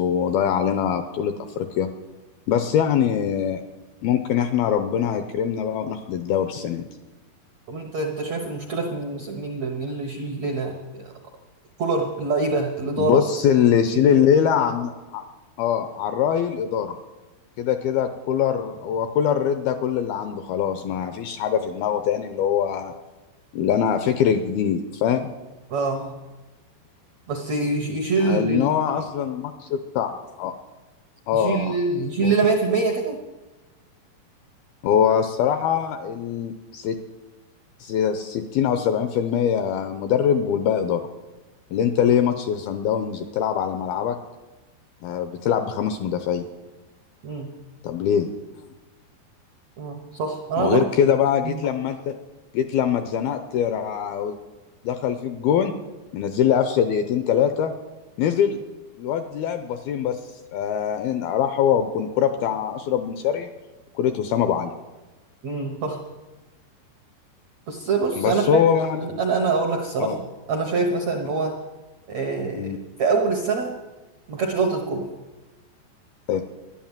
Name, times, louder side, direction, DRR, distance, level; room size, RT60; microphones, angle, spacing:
voice 1, 0.0-1.9 2.5-3.6 4.0-6.8 13.0-15.2 15.6-17.0 17.6-22.9 23.5-25.3 28.2-30.5 31.3-31.8 32.2-32.3 34.8-37.0 37.8-41.0 41.7-44.2 45.0-46.5 47.8-48.3 50.6-52.2 52.5-54.4 54.8-55.7 56.1-57.7 58.2-58.6 59.0-60.2 60.5-63.5 64.0-64.7 68.2-69.0 70.0-70.2 72.5-72.8 76.3-76.4, left 8 dB, 80° left, 9 dB, 2.2 m, -23 dB
voice 2, 7.7-11.1 11.8-13.2 13.9-14.1 25.7-26.1 27.3-29.0 31.3-33.2 42.0-42.1 47.2-47.5 49.8-50.8 51.4-51.6 65.4-66.0 67.7-68.6 69.0-71.6 72.1-73.7 74.3-75.1, right 4 dB, 70° right, 3 dB, 1.6 m, -25 dB
13.0 x 11.5 x 9.0 m, 1.2 s
omnidirectional pair, 5.1 m